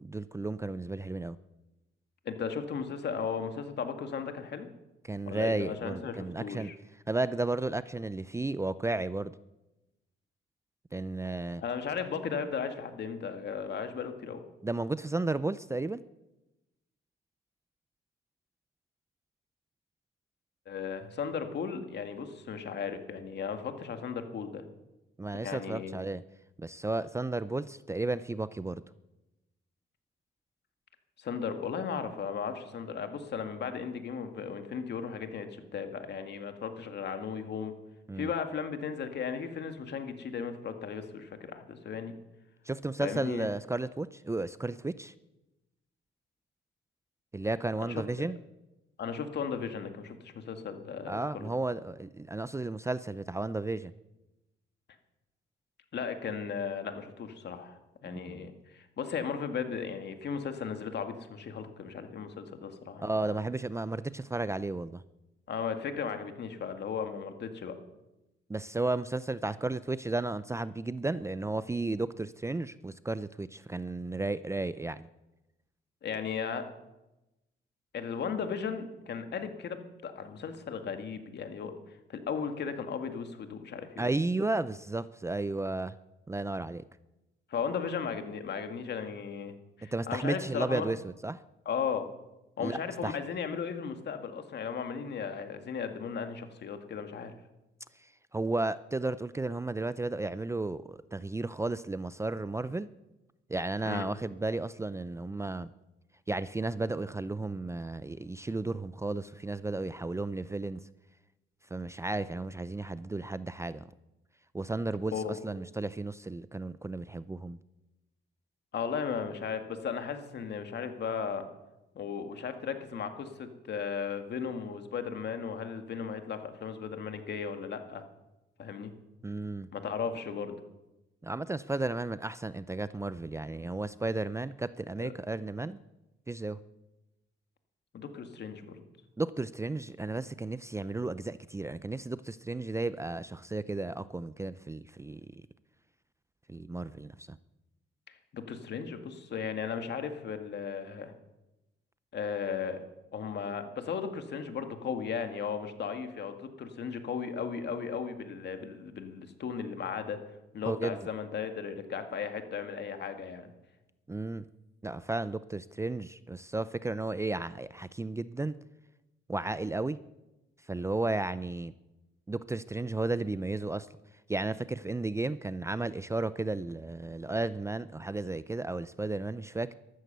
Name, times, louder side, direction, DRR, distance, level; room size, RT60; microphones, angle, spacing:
voice 1, 0.0-1.4 5.0-6.7 7.1-9.3 10.9-11.6 14.6-16.0 25.2-26.2 26.6-28.8 38.1-38.3 42.6-45.1 47.3-48.4 51.1-53.9 58.1-58.5 63.0-65.0 68.5-75.1 84.0-85.9 86.3-86.8 89.9-91.4 92.6-93.2 98.0-102.9 103.5-105.7 106.3-110.8 111.7-113.9 114.5-115.1 115.4-117.6 129.2-129.7 131.2-135.8 136.3-136.6 139.2-145.4 146.5-147.4 160.7-161.0 164.1-164.4 164.8-168.6 169.3-170.0 170.7-171.7 172.3-173.9 174.3-179.7, right 2 dB, 15° right, 15 dB, 0.5 m, -33 dB
voice 2, 2.3-4.7 5.3-6.8 11.6-14.4 20.7-24.6 25.4-26.0 31.2-37.7 38.2-42.1 43.0-43.5 47.8-48.3 49.0-51.5 55.9-63.4 65.5-67.8 76.0-76.7 77.9-81.7 82.1-84.1 87.5-90.9 91.7-92.1 92.6-97.3 103.9-104.1 115.1-115.5 118.7-121.5 122.0-128.0 128.6-128.9 129.7-130.6 135.0-135.1 137.9-138.8 148.1-151.1 152.1-152.8 153.1-160.2 160.5-163.5, left 6 dB, 60° left, 7 dB, 1.9 m, -36 dB
13.5 x 13.0 x 6.8 m, 0.96 s
cardioid pair, 90°, 20 cm